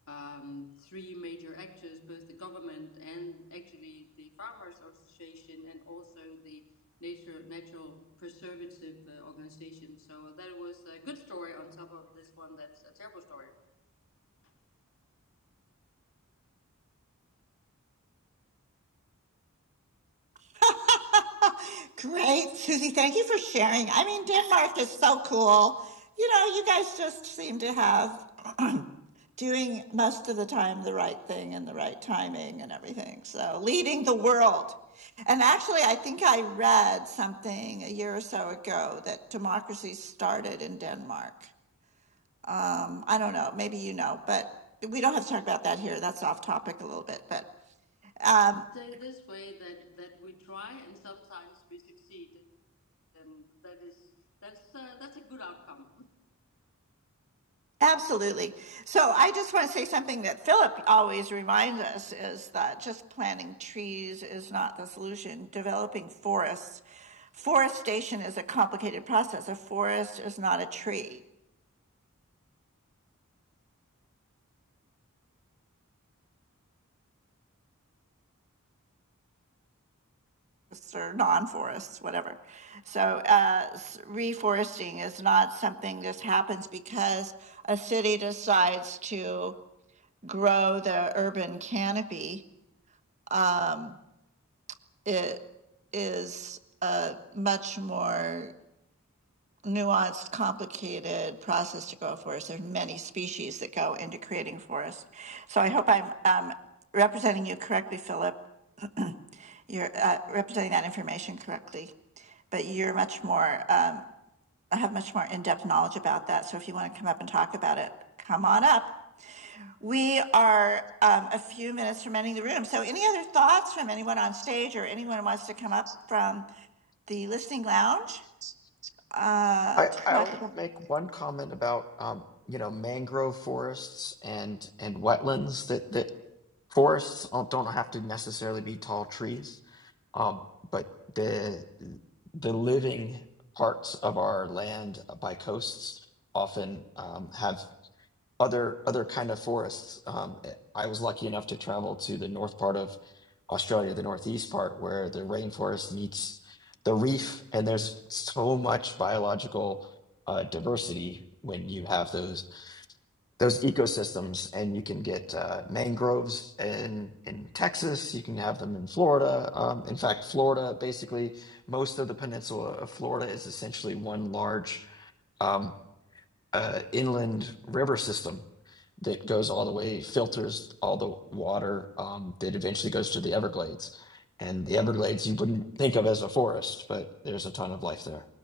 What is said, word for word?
um, three major actors, both the government and actually the Farmers Association and also the nature, natural preservative uh, organization. So that was a good story on top of this one that's a terrible story. Great, Susie, thank you for sharing. I mean, Denmark is so cool. You know, you guys just seem to have doing most of the time the right thing and the right timing and everything. So leading the world. And actually, I think I read something a year or so ago that democracy started in Denmark. Um, I don't know, maybe you know, but we don't have to talk about that here. That's off topic a little bit, but Um, say it this way, that, that we try and sometimes we succeed, and that is that's uh, that's a good outcome. Absolutely. So I just want to say something that Philip always reminds us is that just planting trees is not the solution. Developing forests, forestation is a complicated process. A forest is not a tree. Or non-forests, whatever. So uh, reforesting is not something that happens because a city decides to grow the urban canopy. Um, it is a much more nuanced, complicated process to grow a forest. There are many species that go into creating forests. So I hope I'm um, representing you correctly, Philip. You're uh, representing that information correctly, but you're much more, um, I have much more in-depth knowledge about that. So if you want to come up and talk about it, come on up. We are um, a few minutes from ending the room. So any other thoughts from anyone on stage or anyone who wants to come up from the listening lounge? Uh, I, I want to make one comment about, um, you know, mangrove forests and, and wetlands that, that forests don't have to necessarily be tall trees, um, but the the living parts of our land by coasts often um, have other other kind of forests. Um, I was lucky enough to travel to the north part of Australia, the northeast part, where the rainforest meets the reef, and there's so much biological uh, diversity when you have those. those ecosystems, and you can get uh, mangroves in, in Texas, you can have them in Florida. Um, in fact, Florida, basically, most of the peninsula of Florida is essentially one large um, uh, inland river system that goes all the way, filters all the water um, that eventually goes to the Everglades. And the Everglades, you wouldn't think of as a forest, but there's a ton of life there.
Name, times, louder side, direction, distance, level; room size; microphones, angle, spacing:
voice 1, 0.1-6.7 7.0-13.6 48.7-52.4 53.1-54.1 54.4-56.1, left 2 dB, 70° left, 3.4 m, -46 dB
voice 2, 20.6-28.9 29.4-34.7 35.0-41.3 42.5-44.5 44.8-47.4 48.2-48.6 57.8-71.2 80.7-89.5 90.2-92.4 93.3-93.9 95.1-95.4 95.9-98.5 99.6-106.5 106.9-108.3 108.8-111.9 112.5-114.0 114.7-117.9 118.2-118.8 119.2-126.6 127.1-128.5 129.1-129.8 130.1-130.2, right 4 dB, 35° right, 1.4 m, -27 dB
voice 3, 129.8-136.1 136.7-140.4 140.7-140.8 141.2-142.0 142.3-143.2 143.6-146.0 146.3-147.7 148.4-153.0 153.5-156.6 156.8-159.9 160.3-162.8 163.4-175.1 175.4-175.7 176.5-178.4 178.7-188.2, left 2 dB, 20° left, 1.1 m, -30 dB
24.0 x 19.0 x 7.9 m
head